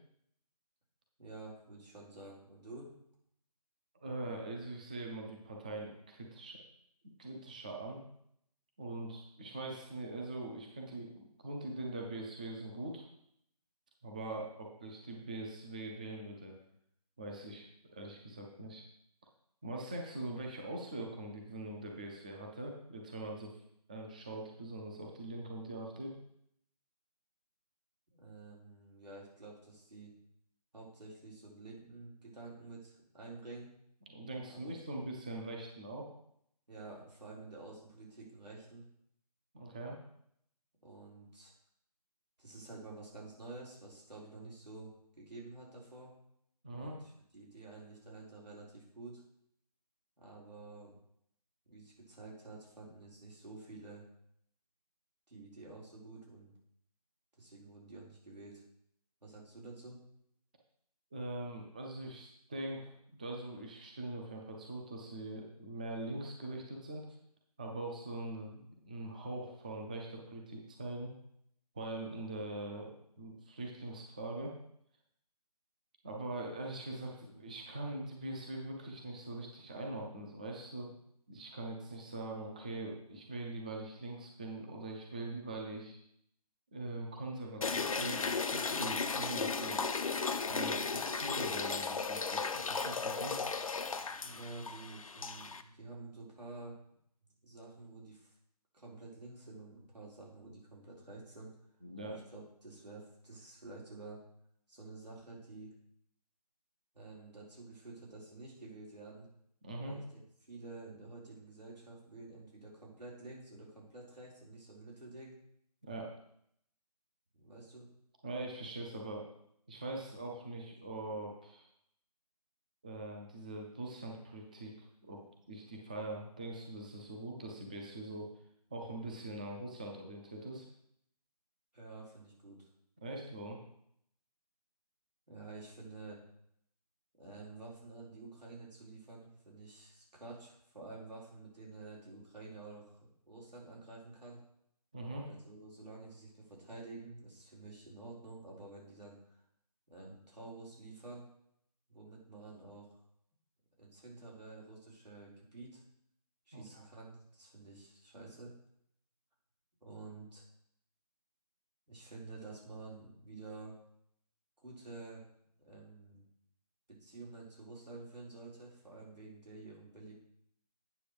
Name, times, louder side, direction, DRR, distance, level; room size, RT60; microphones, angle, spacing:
voice 1, 1.2-2.9 28.1-30.1 30.7-33.7 34.5-35.0 36.7-38.8 40.8-41.5 42.4-46.1 46.7-49.2 50.2-50.9 51.7-54.1 55.3-56.5 57.4-58.6 59.2-60.0 94.2-96.8 97.4-98.4 98.7-101.5 102.0-104.2 104.7-105.7 106.9-109.3 109.8-110.0 110.5-115.4 117.3-117.9 131.7-132.7 135.3-136.2 137.2-142.9 143.2-144.4 145.2-149.4 149.9-151.3 151.9-152.9 153.8-155.8 156.5-158.5 159.8-160.4 161.9-163.7 164.6-165.2 165.6-166.2 166.9-170.1, right 3 dB, 90° right, -4 dB, 4.0 m, -50 dB
voice 2, 4.0-6.6 7.2-8.0 8.8-13.0 14.0-16.5 17.2-18.8 19.6-23.5 23.9-26.1 34.1-36.1 39.5-40.0 46.6-46.9 61.1-67.1 67.6-71.1 71.7-74.5 76.0-80.9 81.3-86.0 86.7-89.8 90.4-93.4 101.8-102.2 109.6-110.0 115.8-116.1 118.2-119.3 119.7-121.7 122.8-125.2 125.5-128.3 128.7-130.7 133.0-133.6 144.9-145.3 156.5-156.6, right 2 dB, 10° right, 1 dB, 0.5 m, -42 dB
sound 1, 87.6-95.6, left 4 dB, 55° left, 0.6 m, -35 dB
8.9 x 5.9 x 5.0 m, 0.71 s
figure-of-eight pair, 160°, 21 cm